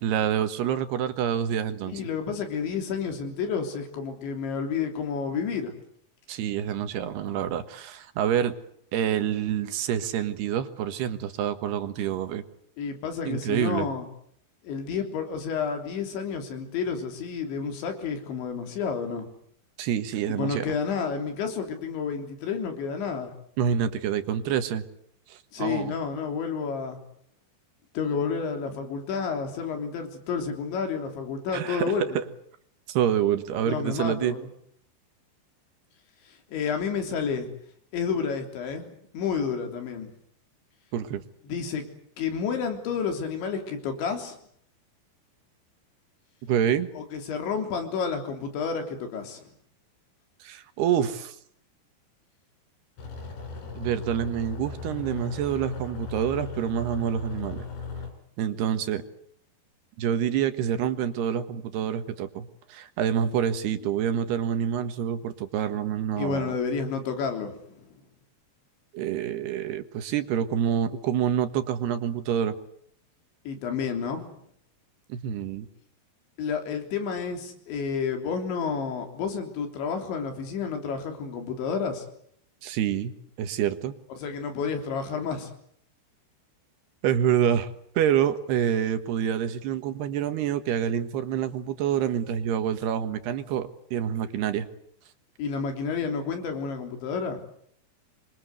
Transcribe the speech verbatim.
La de solo recordar cada dos días Y entonces. lo que pasa es que diez años enteros es como que me olvide cómo vivir. Sí, es demasiado, man, la verdad. A ver, el sesenta y dos por ciento está de acuerdo contigo, papi. Y pasa que si Increíble. no, el diez por, o sea, diez años enteros así de un saque es como demasiado, ¿no? Sí, sí, es Tipo, no demasiado. queda nada. En mi caso, que tengo veintitrés, no queda nada. Imagínate que ahí con trece. Sí, Oh, no, no, vuelvo a... Tengo que volver a la facultad, a hacer la mitad, todo el secundario, la facultad, todo de vuelta. todo de vuelta. A ver No, qué te me sale a ti. mato. Eh, a mí me sale, es dura esta, ¿eh? Muy dura también. ¿Por qué? Dice, que mueran todos los animales que tocas Ok. o que se rompan todas las computadoras que tocas. Uf. Bertales, me gustan demasiado las computadoras, pero más amo a los animales. Entonces, yo diría que se rompen todas las computadoras que toco. Además, pobrecito, voy a matar a un animal solo por tocarlo, man, Y bueno, no. deberías no tocarlo. Eh, pues sí, pero como, como no tocas una computadora. Y también, ¿no? Ujú. La- el tema es, eh, vos no, vos en tu trabajo en la oficina no trabajás con computadoras, Sí, es cierto. o sea que no podrías trabajar más. Es verdad. Pero eh, podría decirle a un compañero mío que haga el informe en la computadora mientras yo hago el trabajo mecánico y demás maquinaria. ¿Y la maquinaria no cuenta como una computadora?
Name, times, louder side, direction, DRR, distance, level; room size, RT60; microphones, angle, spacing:
voice 1, 0.0-2.0 6.3-8.5 8.9-12.4 13.3-13.9 19.8-20.7 23.6-24.8 25.3-25.9 31.5-32.2 32.9-34.4 40.9-41.2 46.5-46.9 50.4-51.4 53.7-57.7 58.4-59.0 60.0-66.5 68.9-72.5 75.1-75.7 82.6-83.1 83.4-83.9 87.0-87.7 88.0-94.7, right 9 dB, 70° right, 9 dB, 3.4 m, -27 dB
voice 2, 1.9-5.7 12.8-14.1 14.6-19.3 20.3-23.3 25.5-27.0 28.0-32.2 33.7-34.5 36.3-37.5 37.9-40.1 41.4-41.8 42.2-44.4 47.0-49.5 66.2-67.8 73.5-74.3 76.4-82.1 84.2-85.5 95.4-97.4, left 6 dB, 90° left, 5 dB, 5.7 m, -30 dB
sound 1, 53.0-58.1, left 4 dB, 65° left, 6.5 m, -37 dB
26.0 x 24.0 x 8.1 m, 0.67 s
omnidirectional pair, 5.1 m